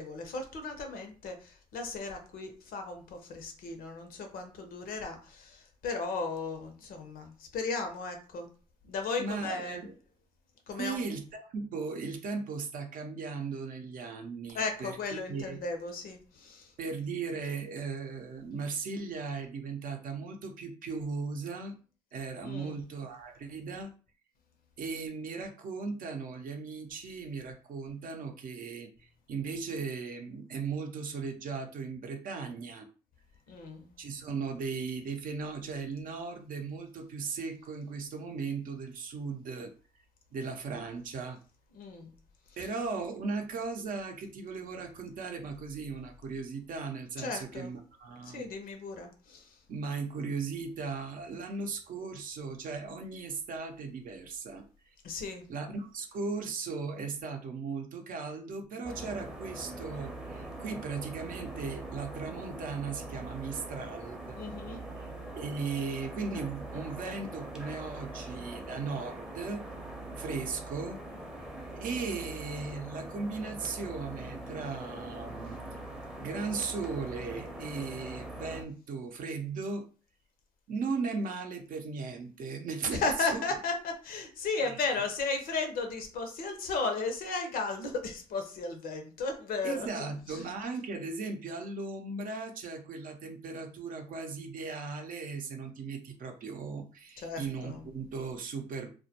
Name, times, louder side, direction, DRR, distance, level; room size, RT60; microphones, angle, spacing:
voice 1, 0.0-8.5 8.8-9.8 10.7-11.0 14.5-16.7 22.4-22.8 33.5-33.9 41.7-42.1 42.6-42.7 47.2-47.7 48.2-49.6 55.0-55.5 64.3-64.8 82.9-90.5 97.2-97.8, left 3 dB, 70° left, 5 dB, 0.6 m, -35 dB
voice 2, 9.2-9.9 10.7-15.6 16.8-21.8 22.1-23.9 24.8-32.9 34.0-39.7 40.3-41.4 42.6-48.4 49.7-54.7 55.5-64.4 65.0-65.1 65.3-69.6 70.2-71.0 71.8-75.6 76.2-79.9 80.7-83.0 83.3-83.4 84.6-84.8 89.6-98.9, right 4 dB, 65° right, 5 dB, 0.5 m, -37 dB
sound 1, 58.8-78.6, right 1 dB, 5° right, 0.6 m, -42 dB
2.2 x 2.1 x 2.7 m, 0.37 s
supercardioid pair, 55°, 16 cm